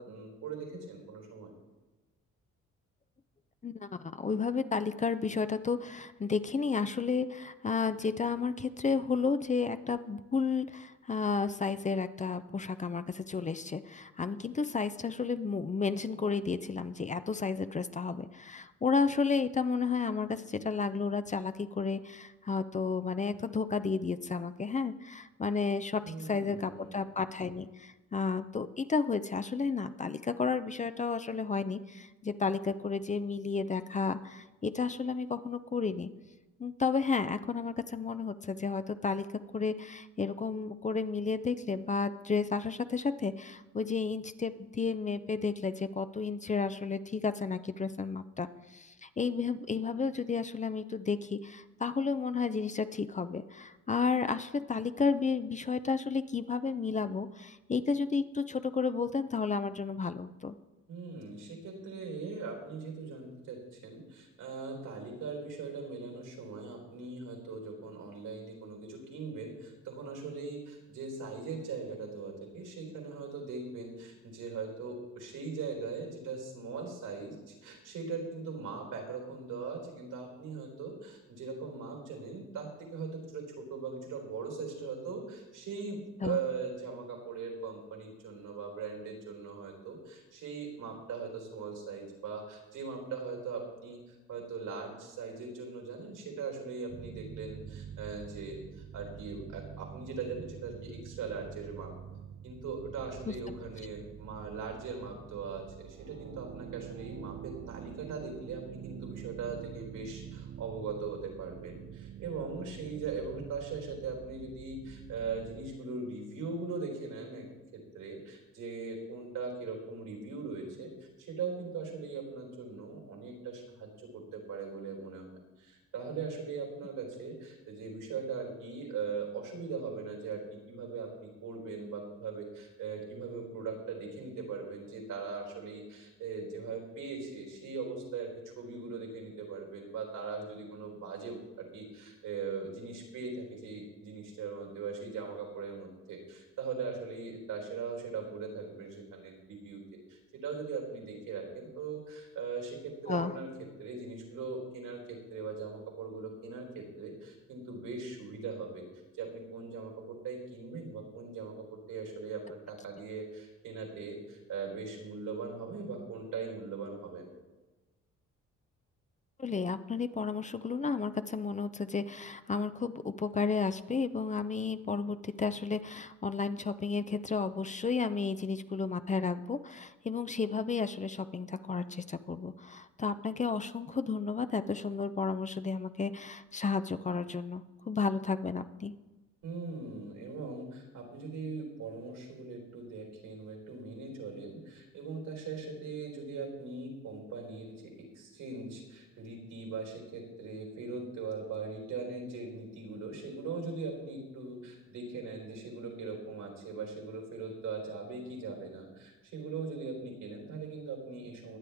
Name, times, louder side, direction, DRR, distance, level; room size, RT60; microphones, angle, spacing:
voice 1, 0.0-1.5 26.0-27.1 60.9-101.9 102.4-117.5 117.7-138.3 138.6-149.8 150.1-153.5 153.8-158.8 159.1-167.3 189.4-211.6, right 4 dB, 85° right, 1 dB, 4.3 m, -40 dB
voice 2, 3.6-36.1 36.6-39.3 39.5-60.5 86.2-86.4 103.3-103.4 153.1-153.3 169.4-188.9, left 5 dB, 25° left, 12 dB, 0.5 m, -32 dB
sound 1, 96.9-115.8, right 9 dB, 35° right, 0.4 m, -46 dB
21.5 x 8.5 x 3.5 m, 1.1 s
cardioid pair, 90°, 30 cm